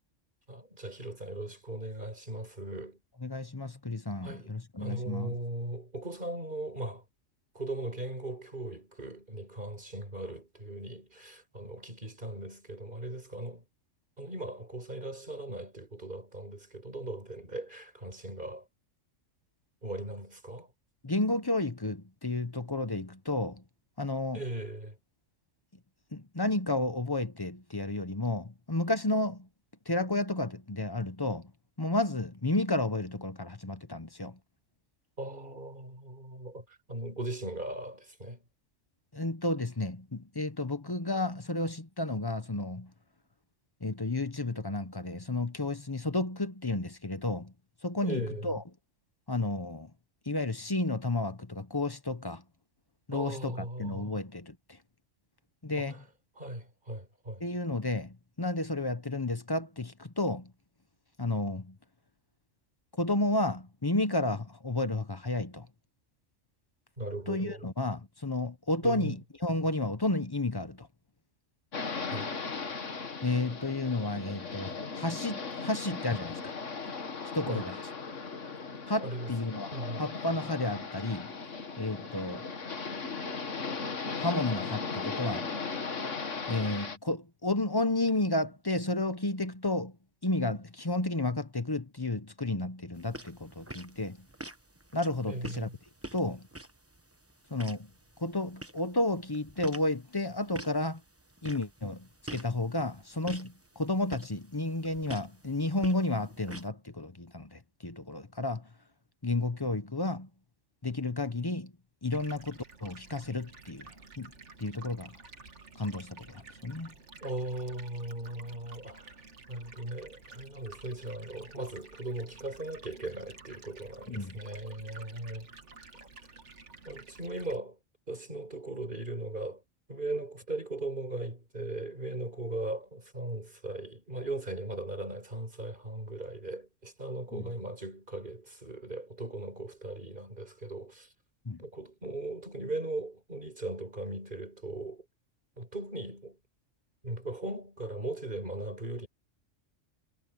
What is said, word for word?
あ、じゃあ、ヒロさんよろしくお願いします。お願いします。栗さん。よはい。ろしくおあのー願いします。お子さんの、まあ、子供の言語教育に関心があるっていうふうに、あの、お聞きしたんですけども、あれですか、あの、あの今、お子さんいらっしゃらないということだったんですけど、どの点で関心がおありなんですか？言語教育っていうところでいくと、あの、え何かを覚えてってやるよりも、昔の寺子屋とかで、であると、もうまず耳から覚えるところから始まってたんですよ。ー、あー、あの、ご自身がですね。うんとですね、えっと、僕がそれを知ったのが、その、えっと、YouTube とかなんかで、その教室に素読っていうんですけれど、そこに行くえと、あの、いわゆる C の玉枠とか孔子とかー、老子とかっていうのを覚えてるって。あで、あ、はい、はい、はい。っていうので、なんでそれをやってるんですかって聞くと、あの、子供は耳から覚える方が早いと。なるというほど。のは、その音に、うん、日本語には音に意味があると。はい。えーというのは、えーと、橋、橋ってあるじゃないですか。一はい。言で橋。葉っあります。ていうのはうん。葉っぱの葉であったり、えーと、刃物の刃ってことは、えーこ音、音に意味があって、それを聞いていくと、意味が基本的に分かってくるっていう作りになっているんだっていうことを聞いて、なるほどって調えべていくと、そのこと、音を聞いて覚えて、後から意味をつけた方が、その子供たち、人間には、日本語には合ってるんだっていうことを聞いたのでっていうところから、言語教育はできる限りいろんなことを聞かせるっていう、っていうところが感動したことなんですよね。ああ、なるほどね。あれなんですね。じゃあ、あの、まず子供を聞かせなきゃいけないっていうことなんですうん。ね。まあうちも今、私のところでいるのが、上の子、ふたり子供がいて、上の子がさんさい、まあよんさいにはまだならないさんさいはんぐらいで、下の子がうん。今じゅっかげつで、男の子ふたりなんですけど、うん。子供、特に上のお兄ちゃんとか見てると、特にうん本から文字で学ぶより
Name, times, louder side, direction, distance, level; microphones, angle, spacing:
voice 1, 0.5-3.0 4.2-7.1 7.5-13.7 14.2-18.7 19.8-20.7 24.3-25.0 35.2-38.5 48.0-48.6 53.1-54.1 55.8-56.0 56.4-57.5 67.0-67.7 68.8-69.1 72.1-72.3 77.4-77.7 79.0-79.3 79.7-80.0 95.2-95.8 117.2-119.2 119.5-125.5 126.0-126.4 126.9-127.8 128.1-129.6 129.9-141.1 141.6-145.1 145.6-146.4 147.0-149.1, right 2 dB, 40° right, 5.3 m, -38 dB
voice 2, 3.2-5.4 21.0-23.6 24.0-24.4 26.1-29.5 29.9-31.5 31.8-34.4 39.1-42.9 43.8-47.5 47.8-48.6 49.3-49.9 50.3-52.4 53.1-54.8 55.6-56.0 57.4-60.5 61.2-61.8 63.0-65.7 67.3-70.9 73.2-76.5 77.3-77.8 78.9-79.7 80.0-81.4 81.8-82.4 84.2-85.5 86.5-89.9 90.2-94.3 94.9-95.7 96.1-96.5 97.5-97.9 98.2-101.0 101.4-108.7 109.2-110.3 110.8-111.7 112.0-113.9 114.2-114.3 114.6-115.1 115.8-116.9 124.1-124.4 137.3-137.4 141.5-141.6, left 2 dB, 20° left, 1.0 m, -32 dB
sound 1, 71.7-87.0, left 4 dB, 75° left, 2.1 m, -37 dB
sound 2, 93.0-106.7, right 2 dB, 10° right, 1.1 m, -48 dB
Stream, 112.1-127.6, right 4 dB, 65° right, 2.3 m, -52 dB
omnidirectional pair, 1.3 m